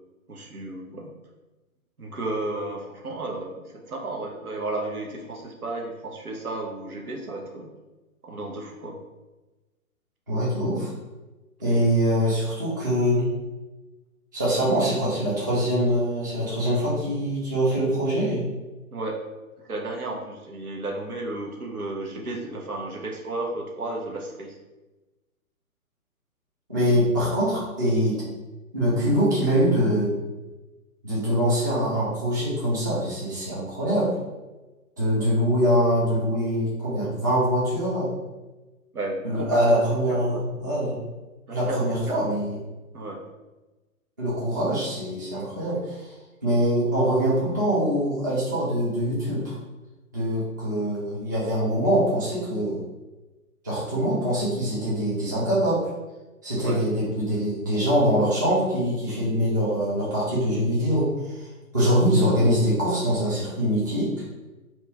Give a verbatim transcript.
Aussi, heu, voilà. Donc heu, franchement, heu, ça va être sympa en vrai. Il va y avoir la rivalité France-Espagne, France-U S A au G P, ça va être, heu, ambiance de fou, quoi. Ouais, de ouf. Et heu, surtout que sincèrement, c'est quoi? C'est la troisième, heu, c'est la troisième fois qu'il qu'il refait le projet? Ouais, c'est la dernière en plus, et il a nommé le truc, heu, G P enfin G P Explorer trois The Last Race. Mais par contre, et le culot qu'il a eu de de de lancer un un projet comme ça, mais c'est c'est incroyable. De de louer un de louer combien? vingt voitures, Ouais, le à la première re ouais, un la quart première fois, mais ouais. le courage, c'est c'est incroyable. Mais on revient tout le temps au à l'histoire de de YouTube. De que il y avait un moment, on pensait que genre tout le monde pensait qu'ils étaient des des incapables. C'était Ouais, des des des des gens dans leur chambre qui qui filmaient leurs, heu, leurs parties de jeux vidéo. Aujourd'hui, ils organisent des courses dans un circuit mythique.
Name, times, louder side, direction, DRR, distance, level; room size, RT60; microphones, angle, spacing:
voice 1, 0.3-1.1 2.0-7.7 8.2-9.0 18.9-19.2 19.7-24.6 38.9-39.6 40.1-40.5 41.5-41.8 42.1-42.2 42.9-43.2 56.6-56.8, right 2 dB, 85° right, 0 dB, 0.8 m, -33 dB
voice 2, 10.3-10.9 11.6-13.3 14.3-18.4 26.7-28.2 28.7-30.1 31.0-34.1 35.0-38.1 39.2-41.0 41.5-42.5 44.2-46.1 46.4-49.6 50.1-52.8 53.6-55.8 56.4-61.5 61.7-64.1, equal, 15° right, -7 dB, 0.4 m, -23 dB
2.9 x 2.3 x 4.1 m, 1.1 s
figure-of-eight pair, 125°, 43 cm